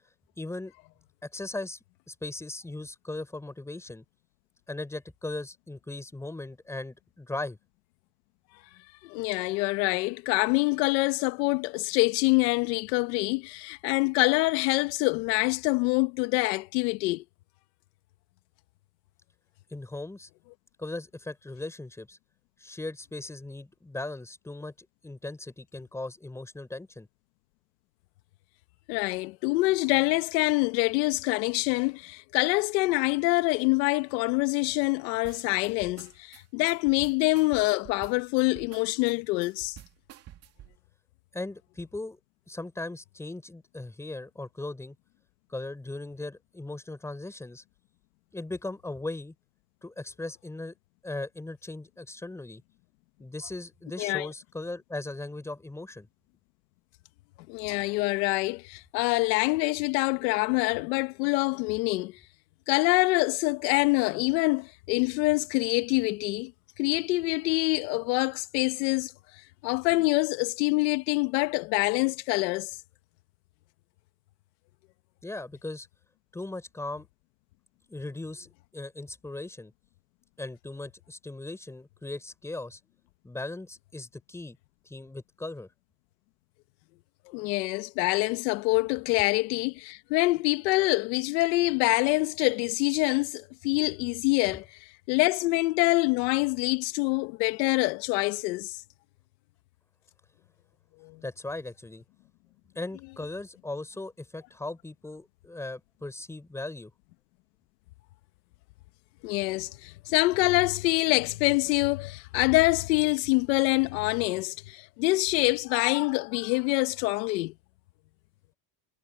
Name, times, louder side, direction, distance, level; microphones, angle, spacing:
voice 1, 0.4-0.7 1.2-1.8 2.1-4.0 4.7-7.6 19.7-20.3 20.8-22.2 22.6-24.7 25.0-27.1 41.3-42.2 42.5-44.9 45.5-47.6 48.3-49.3 49.8-50.7 51.0-52.6 53.2-56.1 75.2-75.9 76.3-77.1 77.9-79.7 80.4-82.8 83.2-84.6 84.8-85.7 101.2-102.0 102.7-106.9, left 2 dB, 5° left, 4.2 m, -38 dB
voice 2, 9.0-17.2 28.9-39.8 54.0-54.3 57.5-62.2 62.7-66.5 66.8-69.1 69.6-72.7 87.3-94.7 95.1-98.8 101.0-101.2 109.2-117.5, left 23 dB, 90° left, 1.5 m, -25 dB
sound 1, 35.2-40.8, right 11 dB, 30° right, 2.5 m, -50 dB
cardioid pair, 175°, 49 cm